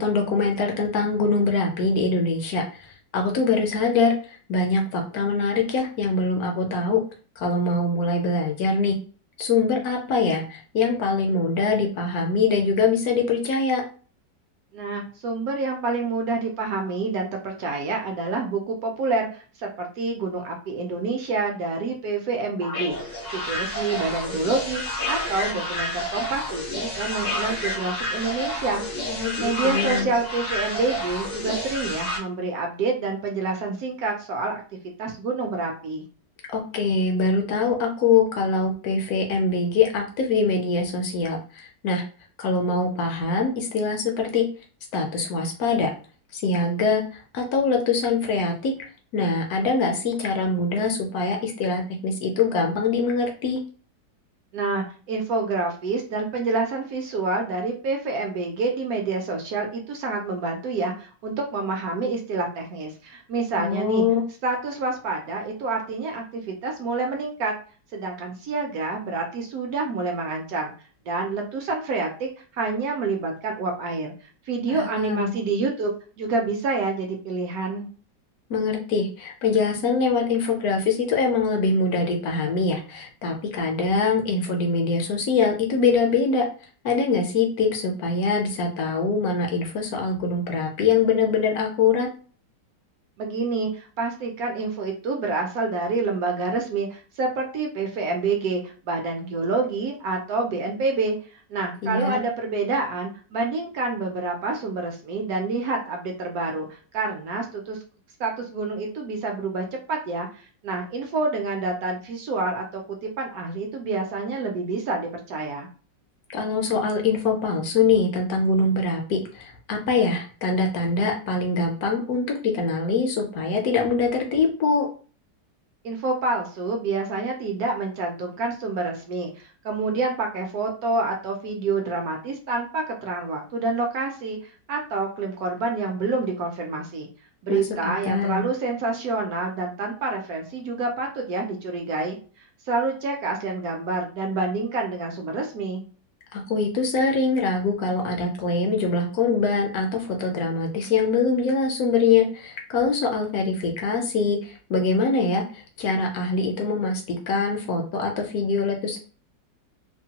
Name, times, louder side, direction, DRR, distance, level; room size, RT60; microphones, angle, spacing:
voice 1, 0.0-2.6 3.1-4.1 4.5-7.0 7.4-8.9 9.4-13.8 29.1-30.1 36.5-42.0 42.4-44.5 44.9-45.9 46.3-47.0 47.3-48.7 49.1-53.6 63.5-64.2 74.7-75.3 78.5-86.5 86.8-92.1 101.8-102.2 116.3-124.9 137.5-138.4 146.3-159.0, left 4 dB, 70° left, 2 dB, 0.9 m, -23 dB
voice 2, 14.7-19.3 19.6-28.8 29.4-34.6 35.0-36.0 54.5-64.0 64.4-67.5 67.9-70.7 71.1-72.3 72.6-74.1 74.5-77.9 93.2-98.6 98.9-101.2 101.5-106.7 106.9-107.8 108.2-110.3 110.6-115.7 125.8-129.3 129.6-134.4 134.7-137.1 137.4-142.2 142.7-145.8, right 3 dB, 70° right, 2 dB, 0.9 m, -27 dB
sound 1, 22.6-32.2, left 1 dB, 55° left, 0.6 m, -30 dB
2.9 x 2.2 x 2.7 m, 0.39 s
omnidirectional pair, 1.9 m